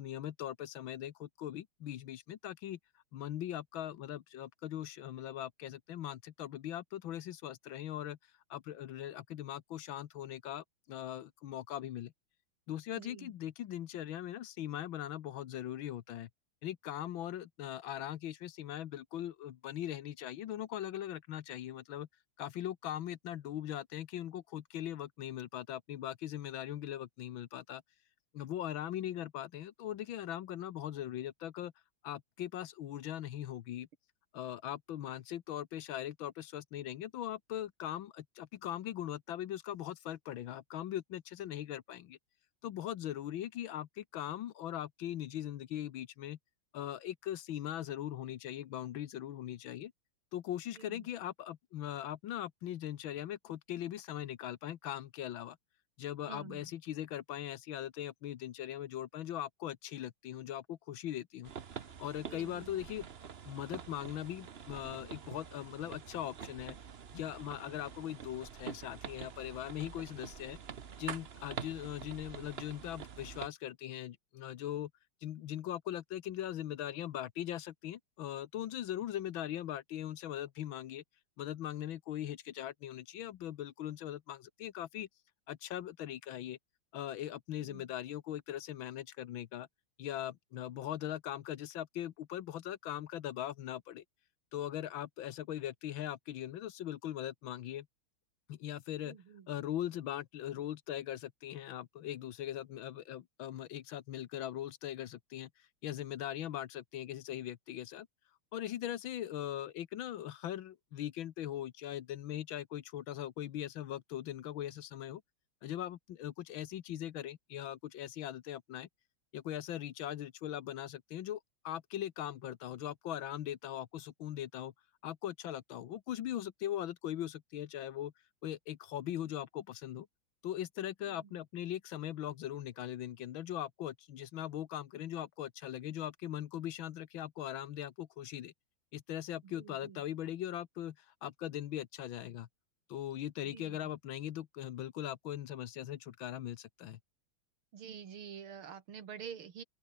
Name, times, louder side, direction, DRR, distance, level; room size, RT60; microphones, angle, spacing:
voice 1, 0.0-2.8 3.1-8.2 8.5-12.1 12.7-16.3 16.6-22.1 22.4-27.8 28.3-31.7 32.0-33.9 34.3-42.2 42.6-46.4 46.7-49.9 50.3-55.6 56.0-63.1 63.5-66.8 67.1-70.6 71.0-74.9 75.2-81.0 81.4-85.1 85.5-86.6 86.9-89.7 90.0-94.0 94.5-97.9 98.5-99.2 99.5-108.1 108.5-115.2 115.6-118.9 119.3-124.7 125.0-128.1 128.4-130.1 130.4-138.5 138.9-142.5 142.9-147.0, left 12 dB, 70° left, 1.6 m, -40 dB
voice 2, 13.0-13.3 50.9-51.0 56.2-56.7 62.2-62.7 87.7-87.8 99.0-99.4 139.5-140.0 143.4-143.8 147.7-149.6, right 8 dB, 80° right, 2.7 m, -48 dB
sound 1, 61.4-73.5, right 7 dB, 45° right, 0.8 m, -47 dB
open air
omnidirectional pair, 2.3 m